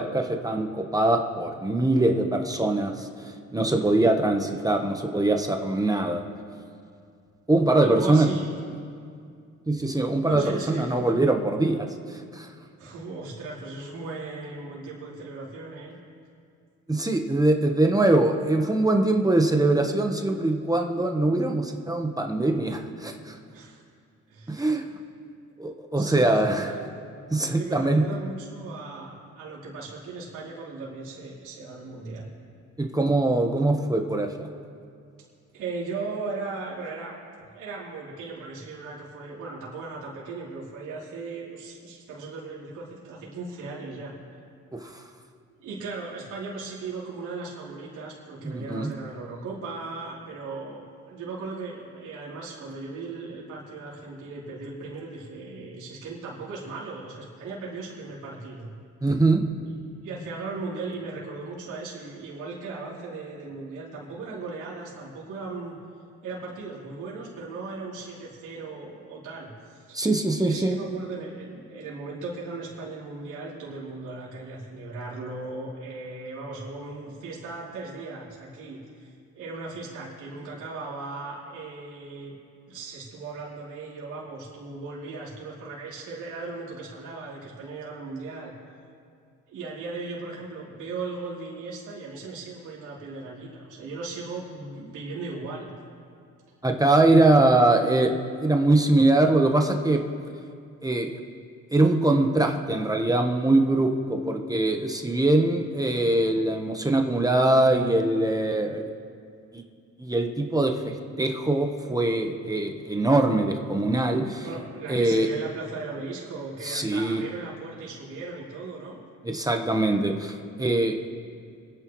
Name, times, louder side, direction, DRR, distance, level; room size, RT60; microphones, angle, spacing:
voice 1, 0.0-6.2 7.5-8.3 9.7-12.5 16.9-23.4 24.5-24.9 25.6-26.7 27.3-28.0 32.8-34.5 44.7-45.0 48.4-48.9 59.0-59.4 69.9-70.8 96.6-98.1 98.4-100.0 100.8-101.2 101.7-108.9 109.5-109.6 110.0-114.5 114.9-115.3 116.6-117.2 119.2-121.0, right 2 dB, 10° right, 3 dB, 1.1 m, -23 dB
voice 2, 7.7-8.7 10.2-10.9 12.8-15.9 19.3-19.4 23.5-23.8 24.3-24.6 25.9-26.8 27.6-32.3 35.5-37.1 37.5-44.1 45.6-58.7 60.0-65.7 66.2-70.0 70.3-82.3 82.7-88.5 89.5-95.7 97.0-97.8 113.4-113.6 114.4-119.0, right 3 dB, 85° right, -5 dB, 3.3 m, -37 dB
27.0 x 9.9 x 3.1 m, 2.3 s
cardioid pair, 90°, 30 cm